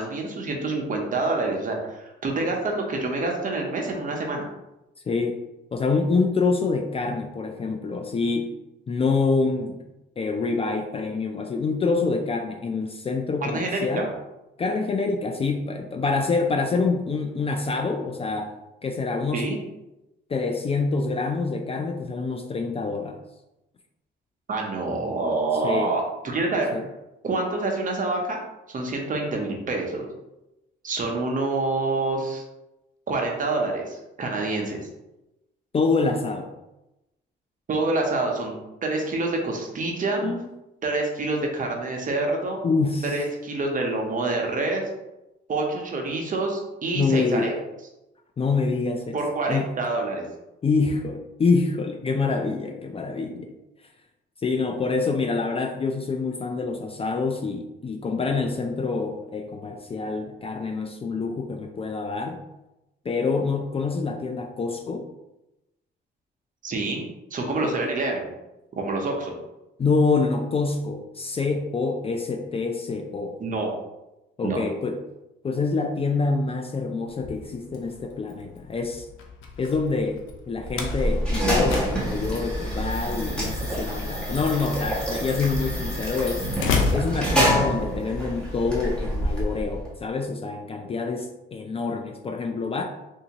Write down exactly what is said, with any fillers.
bien sus ciento cincuenta dólares. O sea, tú te gastas lo que yo me gasto en el mes en una semana. Sí, o sea, un, un trozo de carne, por ejemplo, así, no un eh, ribeye premium, así, un trozo de carne en el centro Carne genérica. comercial, carne genérica, sí, pa- para hacer, para hacer un, un- un asado, o sea, ¿qué será? Unos Sí. trescientos gramos de carne te salen unos treinta dólares. Ah, no. Sí, ¿Tú quieres saber sí. cuánto se hace una asado acá? Son ciento veinte mil pesos. Son unos cuarenta dólares canadienses. Todo el asado. Todo el asado son tres kilos de costilla, tres kilos de carne de cerdo, Uf, tres kilos de lomo de res, ocho chorizos y no me seis digas, arepas no me digas por eso. cuarenta No, dólares. hijo, híjole, qué maravilla, qué maravilla. Sí, no, por eso, mira, la verdad, yo sí soy muy fan de los asados y, y comprar en el centro eh, comercial carne no es un lujo que me pueda dar, pero ¿no conoces la tienda Costco? Sí, son como los seven-Eleven, como los Oxxo. No, no, no, Costco, C O S T C O. No, Ok, no. pues, pues es la tienda más hermosa que existe en este planeta. Es, es donde la gente pobre como yo va y hace su... No, no, no, o sea, ya siendo muy sincero, es, es una tienda donde te venden todo en mayoreo, ¿sabes? O sea, en cantidades enormes. Por ejemplo, va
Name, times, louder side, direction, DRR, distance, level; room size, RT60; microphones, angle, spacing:
voice 1, 0.0-4.5 13.4-14.1 19.3-19.6 24.5-26.7 27.2-28.4 28.7-30.1 30.8-32.4 33.1-34.8 37.7-38.6 38.8-40.3 40.8-42.6 43.1-44.8 45.5-47.5 49.1-50.2 66.6-67.0 67.3-68.3 68.7-69.3 73.4-73.7 74.4-74.6, right 2 dB, 40° right, 1 dB, 0.8 m, -27 dB
voice 2, 5.1-5.4 5.7-8.5 8.9-9.8 10.2-14.1 14.6-18.5 18.8-19.5 20.3-23.2 25.6-25.9 26.7-26.8 35.7-36.5 40.2-40.4 42.6-43.1 46.9-47.5 48.4-49.2 49.5-49.7 50.6-53.5 54.4-62.4 63.0-65.1 67.6-67.7 69.8-73.4 74.4-75.0 75.4-79.1 79.6-86.5 86.9-92.8, left 4 dB, 30° left, 4 dB, 0.3 m, -26 dB
Slam, 77.1-88.0, left 4 dB, 80° left, 0.5 m, -33 dB
sound 1, 80.6-89.9, equal, 5° left, 1.2 m, -27 dB
3.4 x 2.8 x 2.9 m, 0.95 s
cardioid pair, 90°, 20 cm